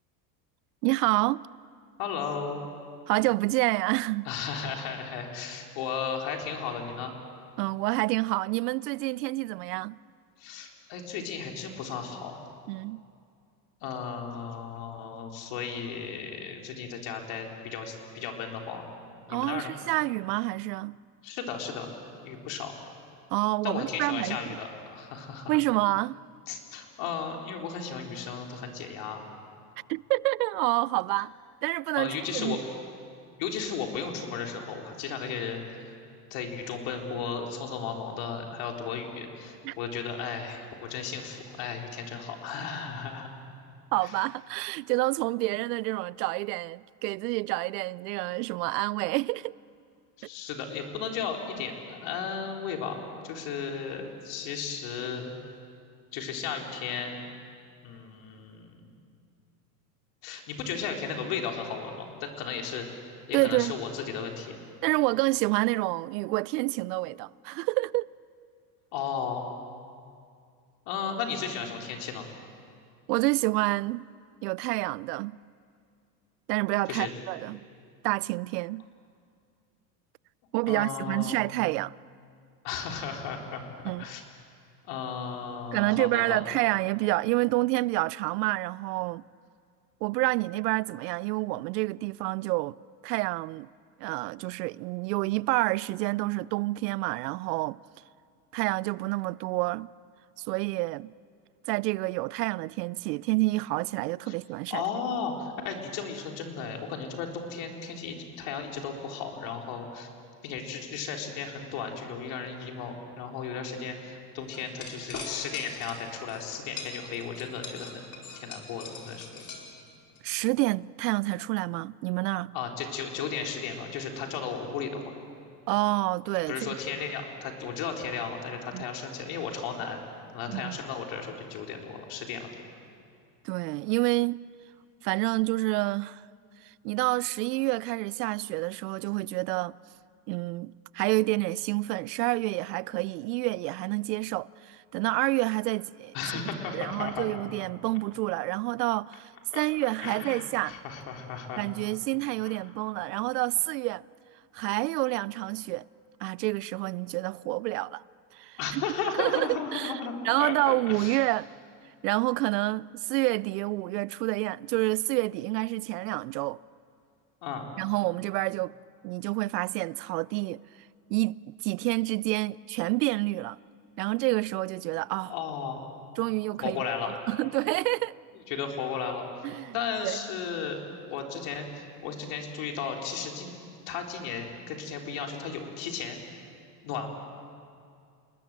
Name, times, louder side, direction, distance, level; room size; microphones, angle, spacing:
voice 1, 0.8-1.4 3.1-4.3 7.6-10.0 12.7-13.0 19.3-21.0 23.3-24.6 25.5-26.2 29.9-31.3 31.6-32.6 39.6-39.8 43.9-49.5 63.3-63.8 64.8-68.1 73.1-74.1 74.4-75.4 76.5-77.7 78.0-78.8 80.5-81.9 83.8-84.0 85.7-89.2 90.0-92.8 93.0-93.7 94.0-97.8 98.5-99.9 100.4-101.1 101.7-104.8 120.2-122.5 125.7-126.8 128.7-128.8 130.5-130.8 133.4-134.4 135.0-136.2 136.6-139.8 140.3-146.1 146.7-150.8 151.6-154.0 154.5-155.8 156.2-158.0 158.3-158.8 159.1-159.9 160.2-161.5 162.0-166.6 167.8-168.7 169.0-170.6 171.1-173.6 174.0-175.3 176.2-178.1 179.4-179.8 180.0-180.2, right 22 dB, 75° right, 0.6 m, -28 dB
voice 2, 2.0-2.6 4.3-7.1 10.4-12.4 13.8-18.8 19.3-19.7 21.2-21.9 22.2-22.7 23.6-25.5 26.5-29.2 32.0-32.6 33.4-35.6 36.3-43.3 44.0-44.1 50.2-55.3 56.1-57.2 57.8-58.8 60.2-62.9 63.3-64.6 68.9-69.5 70.9-72.3 76.9-77.1 80.7-81.4 82.6-83.6 84.0-84.2 84.9-86.6 104.7-110.1 110.4-118.0 118.4-119.5 122.5-125.1 126.5-130.0 130.3-132.5 146.1-147.4 149.5-149.6 150.0-151.6 152.4-152.6 158.6-160.1 160.4-161.2 167.4-167.7 175.3-175.9 176.6-177.1 178.5-179.2 179.7-183.5 183.9-186.2 186.8-187.1, left 6 dB, 60° left, 4.0 m, -35 dB
sound 1, 114.5-116.4 116.8-120.2, left 4 dB, 35° left, 4.7 m, -41 dB
28.0 x 20.0 x 7.5 m
supercardioid pair, 105°, 50 cm